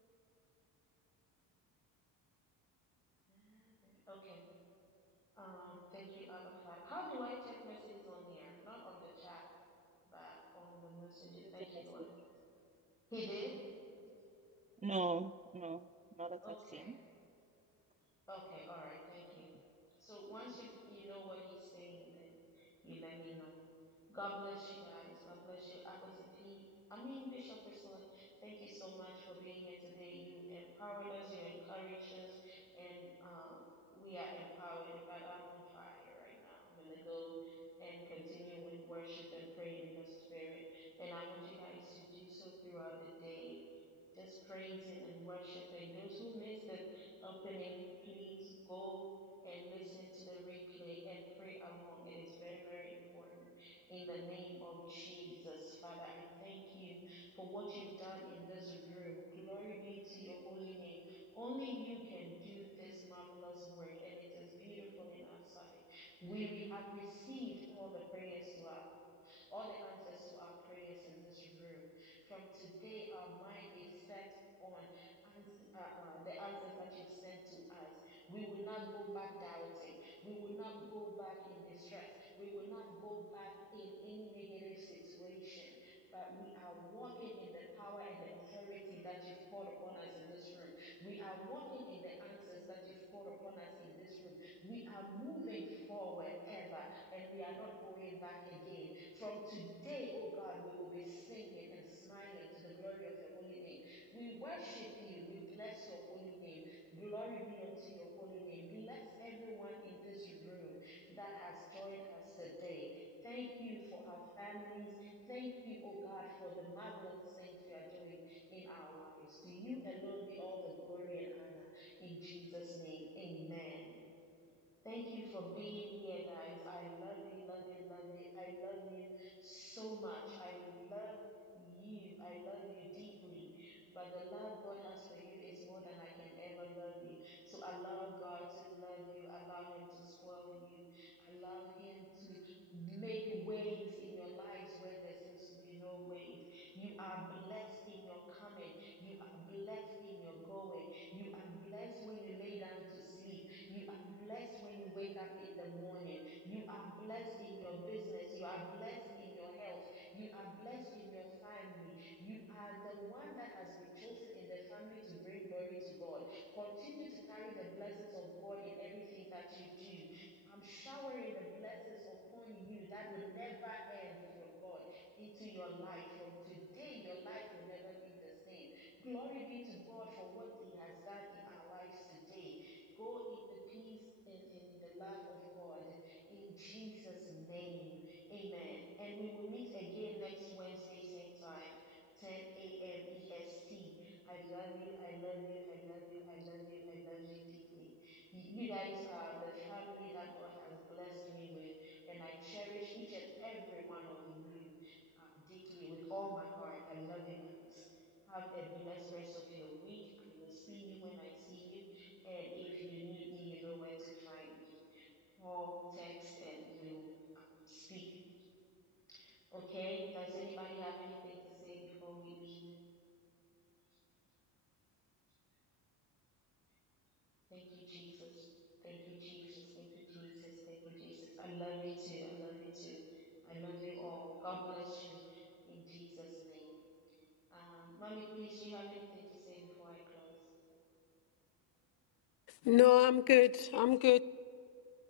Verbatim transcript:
Okay. Um, three out of five. How do I check messages on here? Not on the chat, but on the messages. Thank you, Lord. He did? No, no, not that I've seen. Okay. Okay, all right, thank you. So once you you know what he's saying, then you let me know. God bless you guys. God bless you. Apostle P. I mean Bishop Priscilla, thank you so much for being here today. You empowered us, you encouraged us, and um we are empowered. In fact, I'm on fire right now. I'm gonna go and continue with worship and praying in the spirit. And I want you guys to do so throughout the day, just praising and worshiping. Those who missed the opening, please go and listen to the replay and pray along. It is very, very important. In the name of Jesus, Father, I thank you for what you've done in this room. Glory be to your holy name. Only you can do this marvelous work, and it is beautiful in our sight. We have received all the prayers to our all the answers to our prayers in this room. From today, our mind is set on uh, uh, the answers that you've sent to us. We will not go back doubting. We will not go back in distress. We will not go back in any negative situation. But we are walking in the power and the authority that you've poured upon us in this room. We are walking in the answers that you've poured upon us in this room. We are moving forward ever, and we are not going back again. From today, oh God, we will be singing and smiling to the glory of your holy name. We worship you. We bless your holy name. Glory be unto your holy name. Bless everyone in this room that has joined us today. Thank you for our families. Thank you, oh God, for the marvelous things you are doing in our lives. To you alone be all the glory and honor. In Jesus' name, amen. Thank you for being here, guys. I love you, love you, love you. I love you so much. I love you. I love you deeply. But the love God has for you is more than I can ever love you. So allow God to love you. Allow Him to spoil you. Allow Him to make ways in your lives where there seems to be no ways. You are blessed in your coming. You are blessed in your going. You are blessed when you lay down to sleep. You are blessed when you wake up in the morning. You are blessed in your business. You are blessed in your health. You are blessed in your family. You are the one that has been chosen in the family to bring glory to God. Continue to carry the blessings of God in everything that you do. I'm showering the blessings upon you that will never end from God into your life. From today, your life will never be the same. Glory be to God for what He has done in our lives today. Go in the peace and in the love of God. In Jesus' name, amen. And we will meet again next Wednesday, same time, ten a.m. E S T. I love you, I love you, I love you, I love you, I love you deeply. You guys are the family that God has blessed me with, and I cherish each and every one of you uh, deeply with all my heart. I love you guys. Have a blessed rest of your week. I will see you when I see you. And if you need me, you know where to find me. Call, text, and we'll um, speak. Okay? Does anybody have anything to say before we leave? Thank you, Jesus. Thank you, Jesus. Thank you, Jesus. Thank you, Jesus. I love you too. I love you too. I love you all. God bless you in Jesus' name. Um, Mommy, please, do you have anything to say before I close? No, I'm good. I'm good.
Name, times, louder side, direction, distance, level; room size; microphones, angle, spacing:
voice 1, 3.3-4.4 5.3-9.4 10.1-12.1 13.1-13.6 16.4-17.0 18.3-19.5 20.0-23.5 24.1-33.6 33.9-43.8 44.1-49.0 49.4-124.0 124.8-131.2 131.5-215.1 215.4-218.1 219.1-222.6 223.9-224.0 227.5-228.5 228.8-237.2 237.5-240.5, equal, 5° left, 6.7 m, -50 dB
voice 2, 11.4-12.1 14.8-15.9 16.2-17.0, right 3 dB, 15° right, 0.6 m, -42 dB
voice 3, 242.6-244.2, left 16 dB, 55° left, 0.7 m, -26 dB
24.0 x 17.5 x 8.7 m
supercardioid pair, 75°, 45 cm